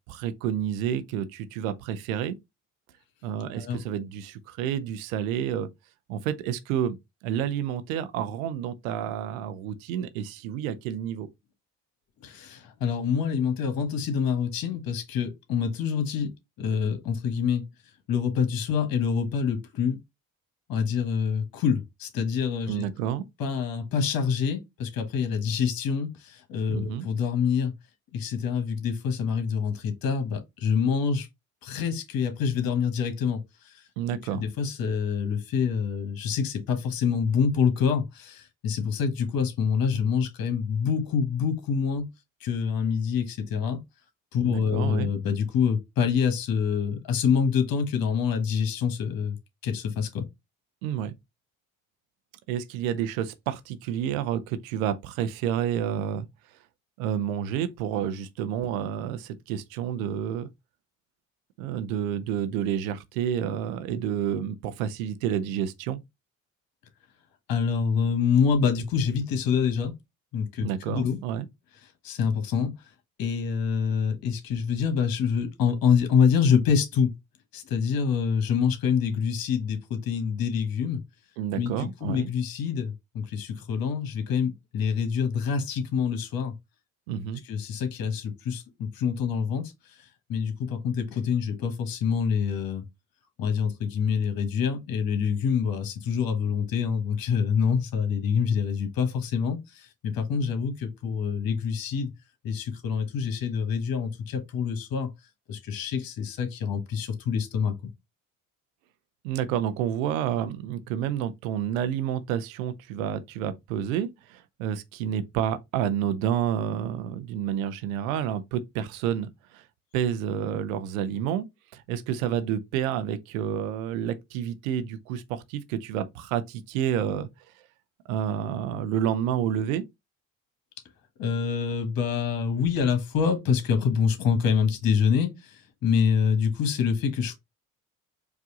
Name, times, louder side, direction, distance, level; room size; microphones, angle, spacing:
voice 1, 0.1-2.4 3.2-5.7 6.1-7.0 7.2-11.3 22.7-23.3 26.7-27.1 34.0-34.4 44.4-45.1 50.8-51.1 52.5-56.3 57.0-60.5 61.6-66.0 70.6-71.5 81.4-82.3 87.1-87.4 109.2-119.6 119.9-121.4 121.7-127.3 128.1-129.8, right 9 dB, 75° right, 0.7 m, -29 dB
voice 2, 12.2-16.3 16.6-17.6 18.1-20.0 20.7-22.9 23.4-27.7 28.1-31.3 31.6-33.4 34.3-42.1 42.4-43.8 44.3-49.4 49.6-50.2 67.5-69.9 70.3-71.2 72.0-72.7 73.2-77.1 77.5-81.0 81.6-86.5 87.5-89.7 90.3-92.8 93.4-102.1 102.4-105.1 105.5-107.9 131.2-135.6 135.8-137.3, left 6 dB, 55° left, 1.3 m, -26 dB
4.8 x 2.6 x 3.8 m
hypercardioid pair, 50°, 41 cm